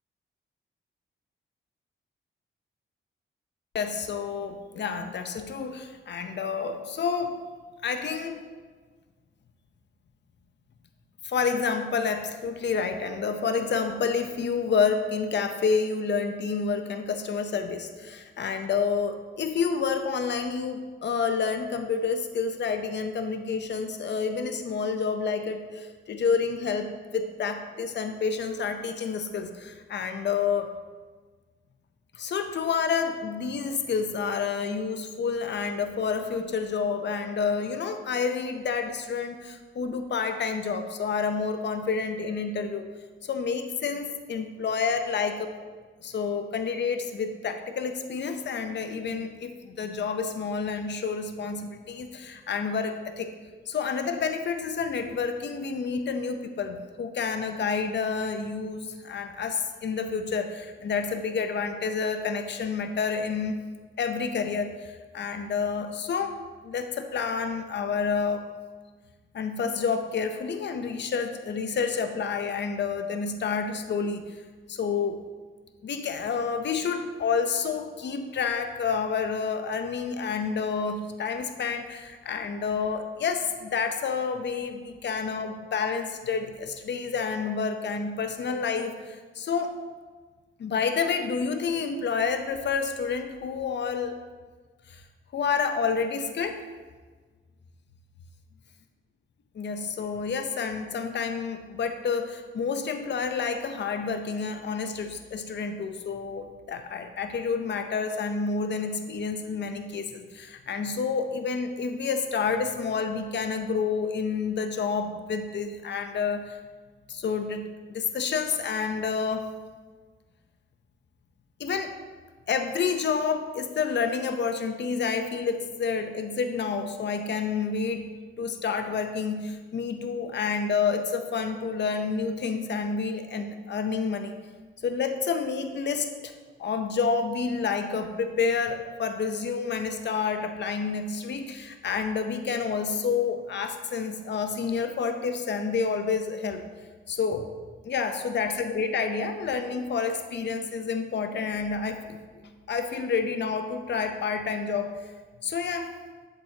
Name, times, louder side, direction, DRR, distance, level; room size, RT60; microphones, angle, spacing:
voice 1, 3.7-7.4 7.8-8.4 11.2-30.7 32.1-42.9 43.2-45.5 46.0-53.3 53.7-63.6 64.0-66.3 66.6-68.5 69.3-74.2 74.7-75.2 75.8-89.7 90.6-94.2 94.9-95.0 95.3-96.6 99.5-116.6 117.1-119.4 121.6-122.0 122.5-128.1 128.4-134.3 134.8-136.3 136.6-146.6 147.1-147.5 147.8-152.2 152.7-154.9 155.4-155.9, left 5 dB, 55° left, 7 dB, 0.7 m, -29 dB
7.6 x 7.6 x 2.8 m, 1.4 s
cardioid pair, 85°, 21 cm